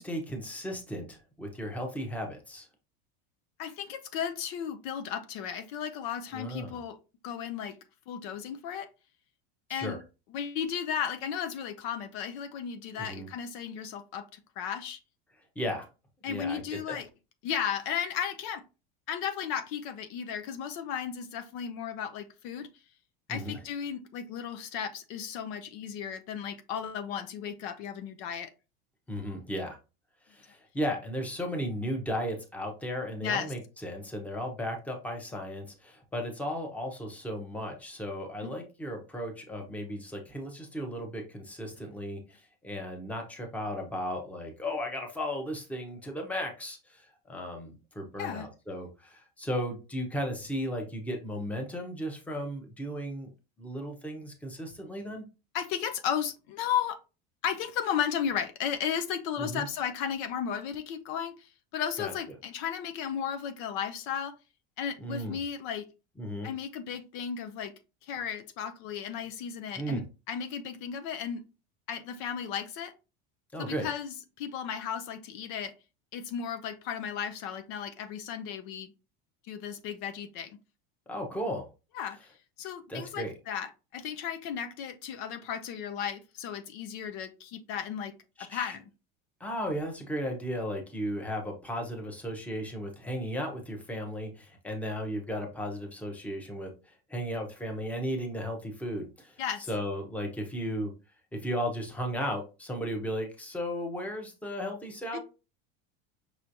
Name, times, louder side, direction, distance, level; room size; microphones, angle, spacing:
voice 1, 0.0-2.7 6.3-6.8 9.7-10.0 13.0-13.3 15.6-15.9 16.2-17.0 23.3-23.6 29.1-29.8 30.3-53.3 53.6-55.2 59.4-59.7 62.0-62.1 65.0-65.4 66.2-66.5 69.8-70.0 73.5-73.9 81.1-81.7 82.9-83.3 88.5-88.8 89.4-99.4 99.7-100.9 101.4-105.2, equal, 5° left, 0.8 m, -35 dB
voice 2, 3.6-7.0 7.2-7.8 8.1-8.9 9.7-10.0 10.3-15.0 16.2-17.1 17.4-18.6 19.1-22.7 23.3-28.5 33.2-33.5 38.4-38.5 48.2-48.5 55.5-57.0 57.4-64.3 64.8-65.9 66.4-67.7 68.0-71.4 71.9-72.9 73.6-75.7 76.1-78.9 79.5-80.6 82.0-82.2 82.6-88.1 88.4-88.8 99.4-99.7 105.1-105.2, left 8 dB, 60° left, 0.6 m, -34 dB
5.5 x 3.0 x 2.6 m
supercardioid pair, 150°, 29 cm